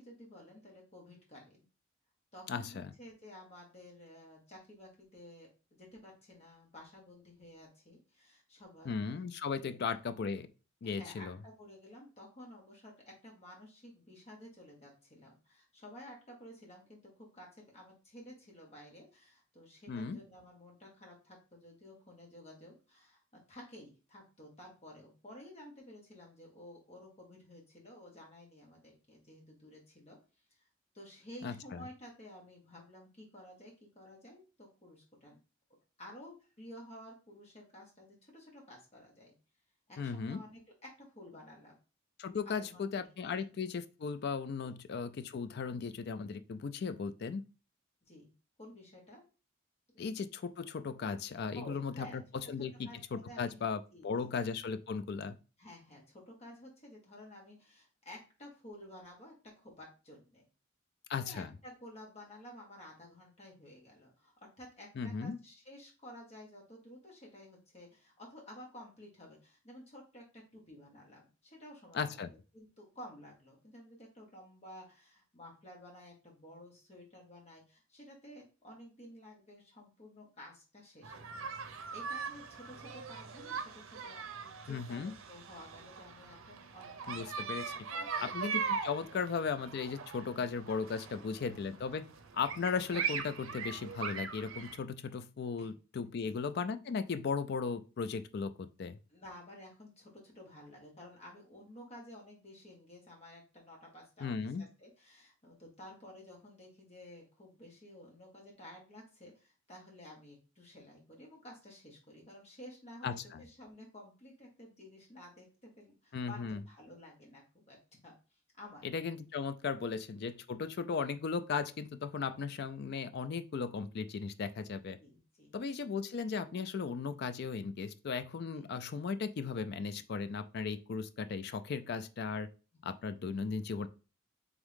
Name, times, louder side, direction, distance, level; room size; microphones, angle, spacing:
voice 1, 0.0-1.6 2.3-9.0 9.6-10.0 10.8-23.2 23.5-30.2 30.9-35.4 36.0-39.3 39.9-41.7 42.4-43.4 44.6-44.7 48.1-48.3 48.6-49.2 49.9-50.0 51.5-52.2 52.8-53.6 53.9-54.3 55.6-60.5 61.2-81.2 81.5-84.3 84.6-88.3 89.1-89.2 91.1-91.5 95.6-95.7 96.2-96.4 99.1-117.8 118.0-118.1 118.6-118.9 119.8-119.9 125.0-125.6 128.5-128.7 132.7-132.8, left 1 dB, 30° left, 1.6 m, -53 dB
voice 2, 2.5-2.9 8.8-10.5 10.8-11.4 19.9-20.2 31.4-31.9 40.0-40.4 42.2-47.4 50.0-55.4 61.1-61.5 65.0-65.4 71.9-72.3 84.7-85.1 87.1-87.7 88.2-92.0 92.3-99.0 104.2-104.6 113.0-113.4 116.1-116.6 118.8-125.0 125.5-132.5 132.8-133.9, left 5 dB, 50° left, 0.4 m, -37 dB
sound 1, 81.0-94.8, right 6 dB, 80° right, 0.6 m, -41 dB
3.6 x 3.6 x 3.5 m
head